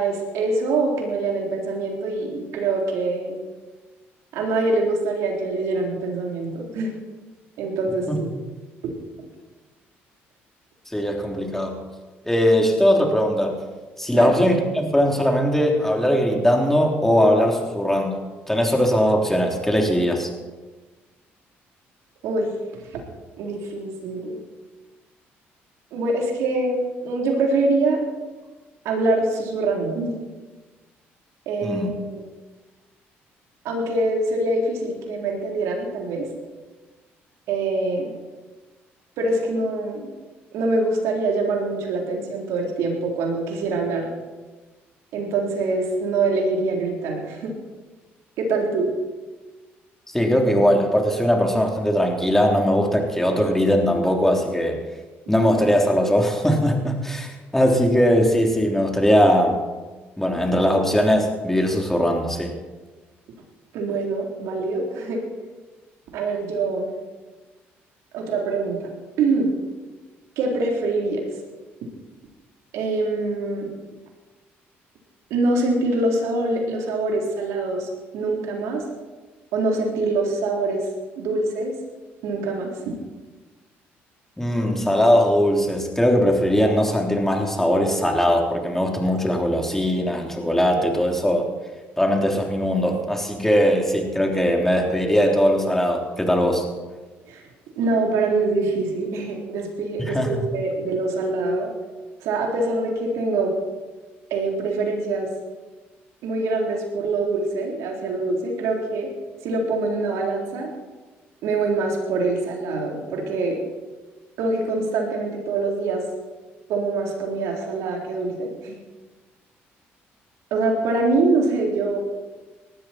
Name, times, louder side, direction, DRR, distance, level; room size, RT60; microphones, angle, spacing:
voice 1, 0.0-3.4 4.3-6.9 7.6-8.3 8.8-8.9 14.1-14.3 22.2-22.5 22.9-23.0 23.4-24.4 25.9-28.0 28.8-30.2 31.5-32.2 33.6-36.3 37.5-38.1 39.2-40.1 40.5-44.1 45.1-47.5 48.4-48.9 53.3-53.4 63.7-65.2 66.1-66.9 68.1-68.9 69.2-69.5 70.4-71.2 72.7-73.7 75.3-78.8 79.5-80.9 81.2-81.7 82.2-82.7 97.3-97.4 97.8-101.7 102.2-103.5 104.3-105.3 106.2-109.1 109.4-110.7 111.4-113.6 114.4-116.0 116.7-118.8 120.5-122.0, right 3 dB, 80° right, 0 dB, 3.9 m, -24 dB
voice 2, 10.9-11.8 12.3-13.6 14.0-20.3 31.6-31.9 50.1-54.8 55.3-59.6 60.2-62.5 84.4-91.5 92.0-96.6 100.0-100.3, equal, 5° left, 1 dB, 3.6 m, -20 dB
19.0 x 13.0 x 4.5 m, 1.3 s
supercardioid pair, 75°, 5 cm